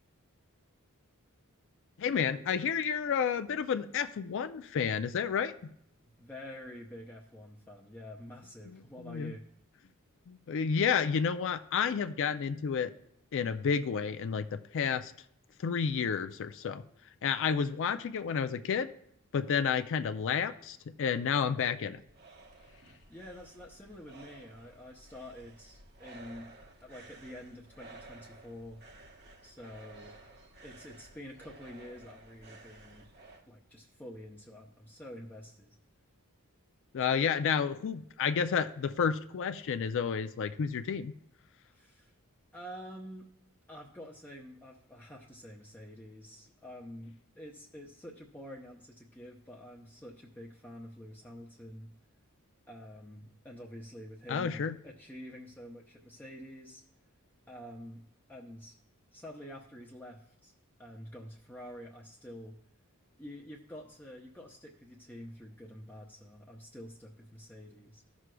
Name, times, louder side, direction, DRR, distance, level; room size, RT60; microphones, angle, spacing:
voice 1, 2.0-5.5 8.7-9.3 10.3-12.9 13.3-15.1 15.6-16.8 17.2-18.9 19.3-22.0 36.9-41.1 54.3-54.7, left 6 dB, 60° left, 10 dB, 0.4 m, -31 dB
voice 2, 6.1-9.5 23.1-26.5 26.8-28.8 29.4-30.1 30.6-33.1 33.5-35.8 41.7-42.2 42.5-43.3 43.7-51.9 52.7-56.8 57.5-58.0 58.3-58.7 59.1-60.5 60.8-62.6 63.2-68.0, equal, 10° left, -2 dB, 0.6 m, -48 dB
sound 1, 21.9-33.4, right 2 dB, 50° right, 0.9 m, -54 dB
14.5 x 6.2 x 2.2 m, 0.72 s
head